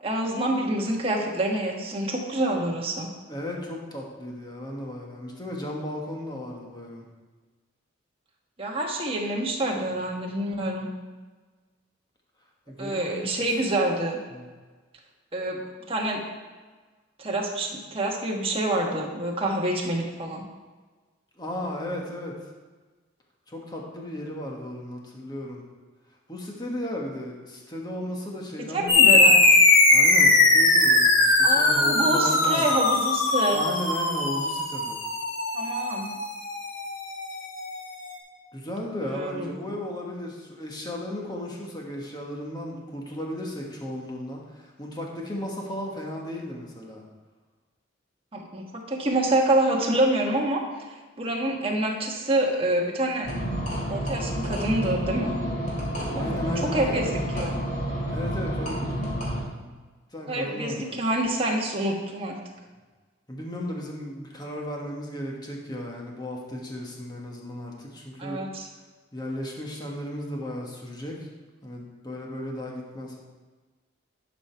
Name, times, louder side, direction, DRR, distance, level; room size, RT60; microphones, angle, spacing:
voice 1, 0.0-3.1 8.6-10.9 12.8-14.2 15.3-15.6 15.9-16.2 17.2-20.4 28.7-29.4 31.4-33.6 35.5-36.1 39.1-39.5 48.3-50.6 51.2-53.3 53.9-55.4 56.2-57.6 60.3-62.4 68.2-68.7, right 1 dB, 30° right, -1 dB, 1.3 m, -27 dB
voice 2, 3.3-7.0 12.7-13.4 14.3-14.5 21.4-22.4 23.5-25.6 26.3-29.4 29.9-32.8 33.5-35.0 38.5-47.0 56.1-57.1 58.1-58.9 60.1-61.0 63.3-68.4 69.1-71.3 71.6-73.2, left 1 dB, 20° left, -1 dB, 1.3 m, -35 dB
Falling Comedic A, 28.9-37.8, left 2 dB, 80° left, 1.9 m, -20 dB
sound 1, 53.2-59.4, equal, 40° left, 2.9 m, -29 dB
11.5 x 5.1 x 4.6 m, 1.3 s
head